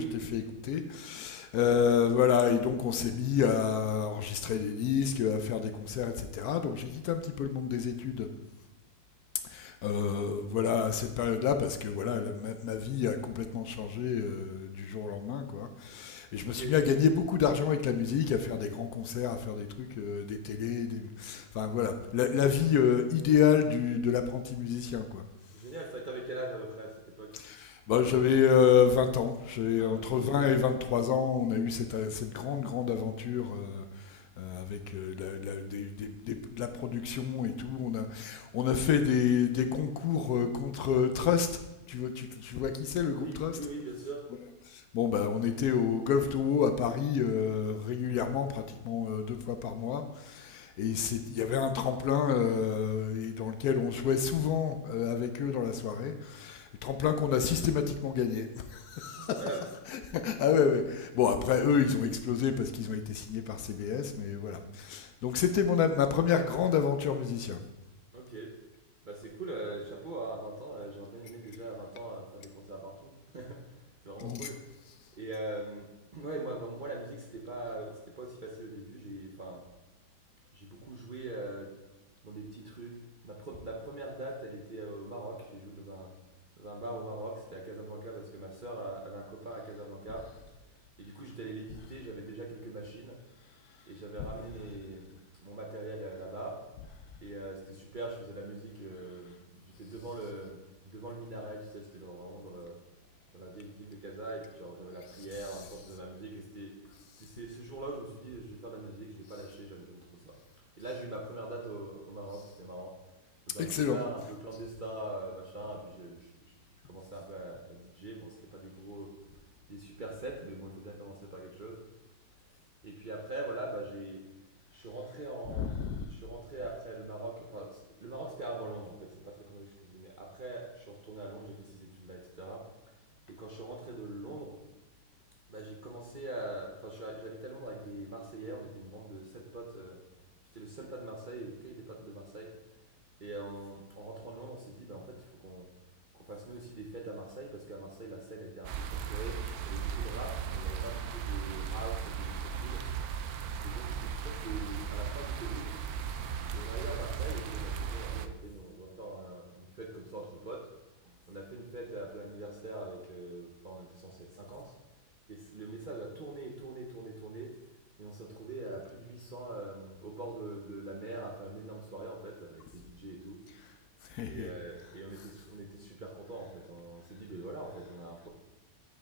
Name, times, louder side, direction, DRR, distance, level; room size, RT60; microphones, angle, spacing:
voice 1, 0.0-8.3 9.4-25.2 27.3-41.5 41.9-43.6 44.3-67.6 74.2-74.5 105.3-105.8 113.6-114.0 125.6-126.0 174.1-174.5, left 7 dB, 70° left, 8 dB, 1.0 m, -29 dB
voice 2, 16.4-16.7 25.5-27.4 29.8-30.6 43.1-44.3 59.0-59.7 68.1-68.6 69.0-74.6 75.1-79.7 80.5-81.7 82.2-83.0 83.2-86.1 86.6-90.3 90.7-93.2 93.9-96.7 97.2-102.8 103.3-106.7 107.2-110.4 110.8-116.6 116.8-119.1 119.7-121.8 122.5-122.6 122.8-124.2 124.7-132.7 133.3-134.6 135.5-140.0 140.5-142.6 143.2-145.7 146.1-152.9 153.6-155.8 156.5-160.7 161.0-164.7 165.3-167.5 168.0-173.4 174.3-178.3, right 2 dB, 45° right, -2 dB, 0.7 m, -42 dB
sound 1, 148.6-158.3, right 7 dB, 70° right, 1.0 m, -36 dB
8.1 x 5.4 x 3.6 m, 1.0 s
omnidirectional pair, 1.8 m